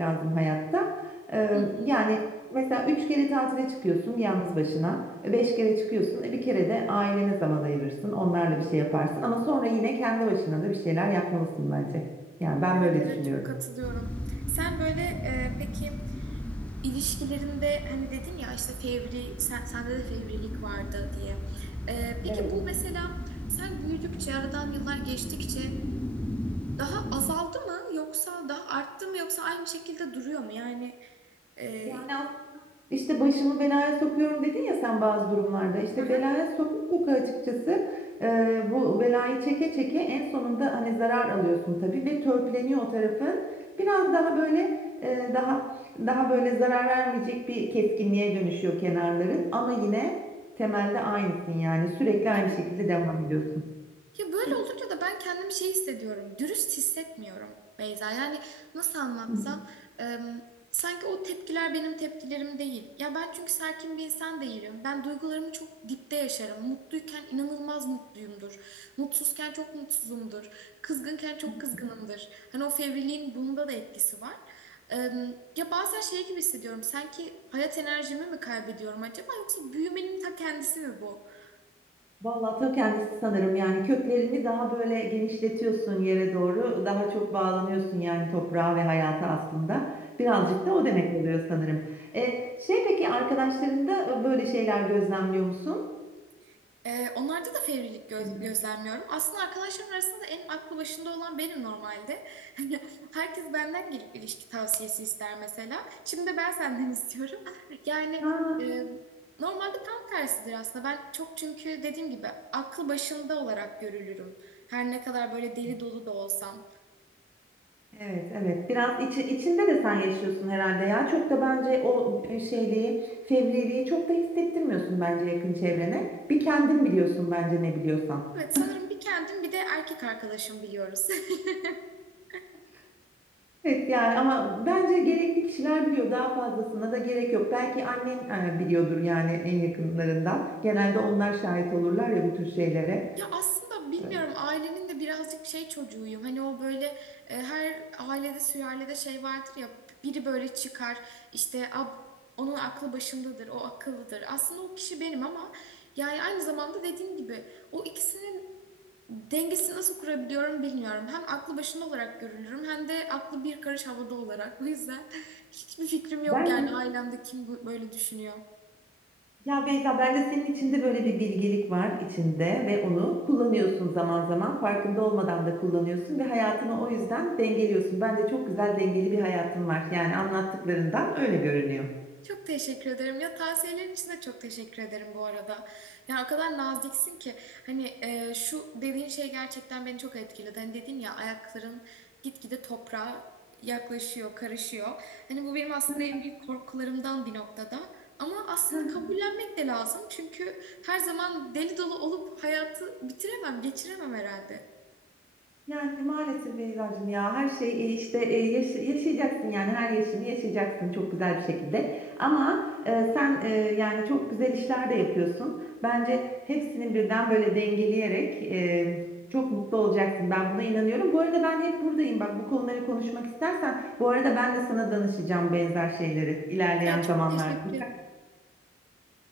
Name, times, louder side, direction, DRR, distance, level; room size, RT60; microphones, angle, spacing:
voice 1, 0.0-2.2 2.5-12.1 12.4-13.5 22.3-22.5 31.8-32.6 32.9-36.5 36.9-43.4 43.8-44.8 45.0-45.7 45.9-50.2 50.6-53.6 59.3-59.6 82.2-89.9 90.2-95.8 98.2-98.4 108.2-108.6 117.9-128.3 128.6-128.7 133.6-143.1 144.0-144.1 166.3-166.7 169.5-181.9 195.9-196.0 198.7-199.0 205.7-215.6 215.8-219.0 219.3-227.5, right 1 dB, 10° right, 0 dB, 1.0 m, -27 dB
voice 2, 1.5-1.9 12.7-16.4 16.8-25.8 26.8-31.1 31.6-32.1 36.0-36.2 52.3-52.6 54.1-59.6 60.0-60.5 60.7-81.5 90.4-90.5 96.8-108.2 108.6-109.0 109.4-116.6 128.3-131.8 132.3-132.4 143.2-149.7 150.0-152.0 152.4-158.4 159.1-168.4 182.2-193.2 193.6-204.6 226.8-227.8, right 6 dB, 85° right, 9 dB, 0.4 m, -34 dB
sound 1, 13.8-27.4, left 1 dB, 10° left, 0.3 m, -35 dB
8.3 x 4.7 x 4.3 m, 1.3 s
head